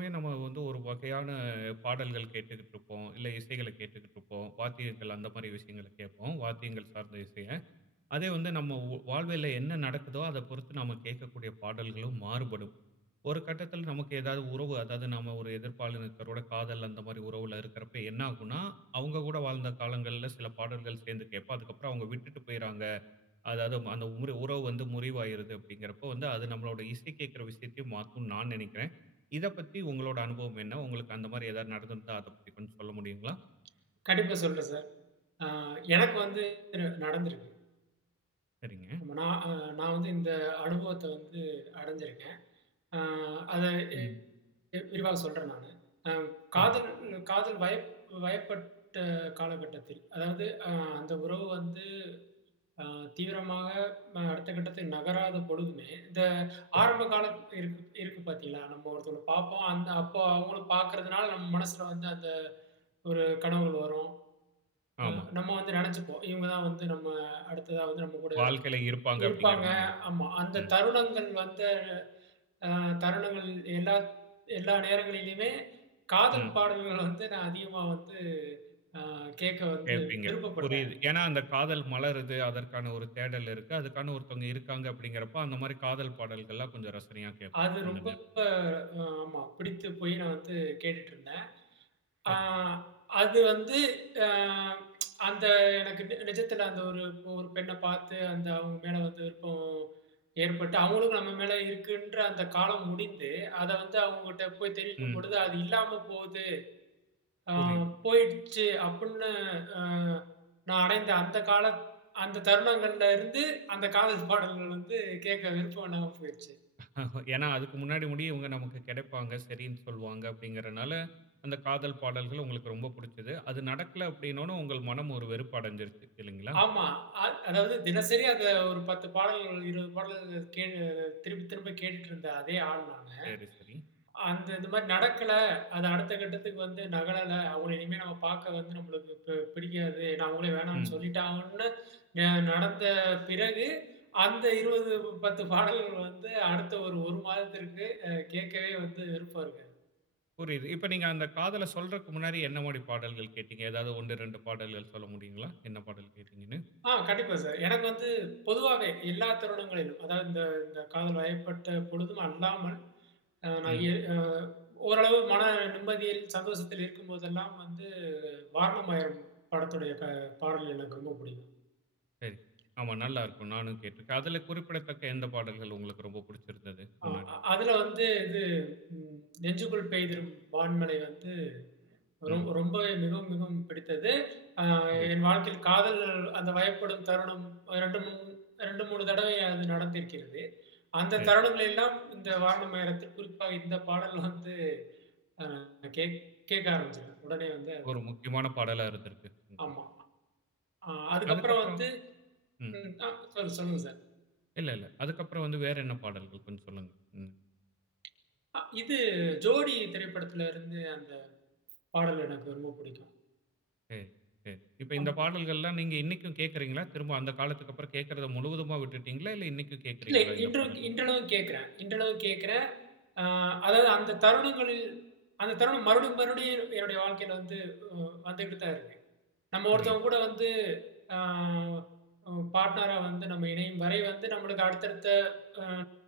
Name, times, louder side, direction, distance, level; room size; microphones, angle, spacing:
voice 1, 0.0-2.6 2.9-7.6 8.1-12.7 13.2-22.2 22.5-23.0 23.4-28.9 29.3-32.2 32.6-33.4 38.6-39.0 43.9-44.2 46.6-46.7 65.0-65.3 68.3-69.9 70.5-70.7 76.3-76.5 79.9-80.3 80.6-87.5 87.8-88.1 92.3-92.5 105.0-105.2 107.6-107.8 116.8-121.1 121.4-125.9 126.2-126.6 133.2-133.8 140.7-141.0 150.4-156.6 163.6-163.8 172.2-172.4 172.8-177.3 182.3-182.5 184.9-185.1 191.2-191.3 197.8-199.1 199.5-199.6 201.3-201.9 202.6-202.8 204.6-207.3 213.9-214.1 214.4-220.8 229.7-229.9, right 3 dB, 40° right, 0.8 m, -37 dB
voice 2, 34.1-34.9 35.4-37.4 39.0-42.4 42.9-44.1 44.7-45.7 46.0-48.7 48.9-52.2 52.8-62.5 63.0-64.2 65.0-68.5 69.1-72.1 72.6-74.1 74.5-75.7 76.1-78.6 78.9-80.8 87.5-91.5 92.2-99.9 100.4-106.6 107.5-110.3 110.7-116.5 126.5-133.4 134.1-143.9 144.1-149.7 156.8-162.8 163.4-169.3 169.5-171.4 177.0-181.6 182.2-190.5 190.9-194.8 195.4-196.2 196.5-198.0 199.6-199.9 200.8-202.0 202.7-204.0 208.5-211.3 211.9-213.0 215.0-215.1 220.1-222.8 223.2-225.0 225.4-229.0 229.5-231.9 232.3-235.8, right 4 dB, 55° right, 1.1 m, -31 dB
26.0 x 23.5 x 6.1 m
head